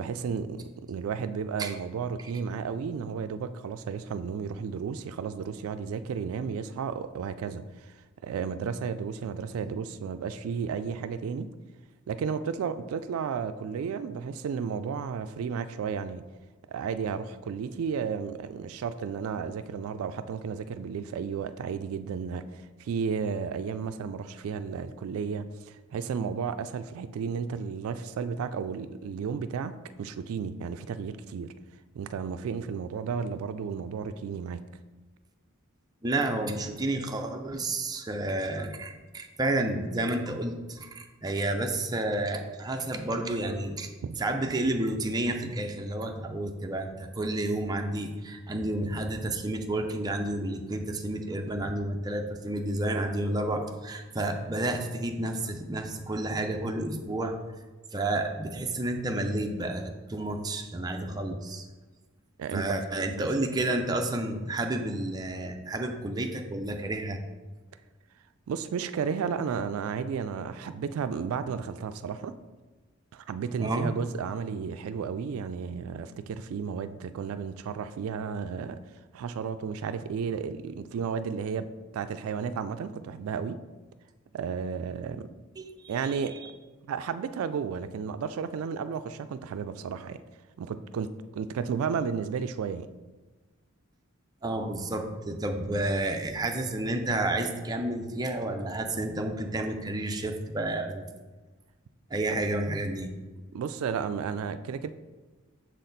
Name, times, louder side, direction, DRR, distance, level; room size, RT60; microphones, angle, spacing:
voice 1, 0.0-7.9 8.2-11.5 12.1-16.2 16.7-31.5 31.9-34.6 44.0-44.2 62.4-63.3 68.5-72.3 73.1-78.8 79.1-83.6 84.3-85.3 85.9-86.4 86.9-90.2 90.6-92.9 103.5-104.9, right 6 dB, 80° right, 13 dB, 0.3 m, -33 dB
voice 2, 36.0-43.9 44.2-57.4 57.9-61.7 62.5-67.2 73.6-73.9 85.6-85.9 94.4-101.0 102.1-103.1, right 1 dB, 20° right, 4 dB, 0.5 m, -30 dB
6.5 x 4.2 x 3.9 m, 1.3 s
head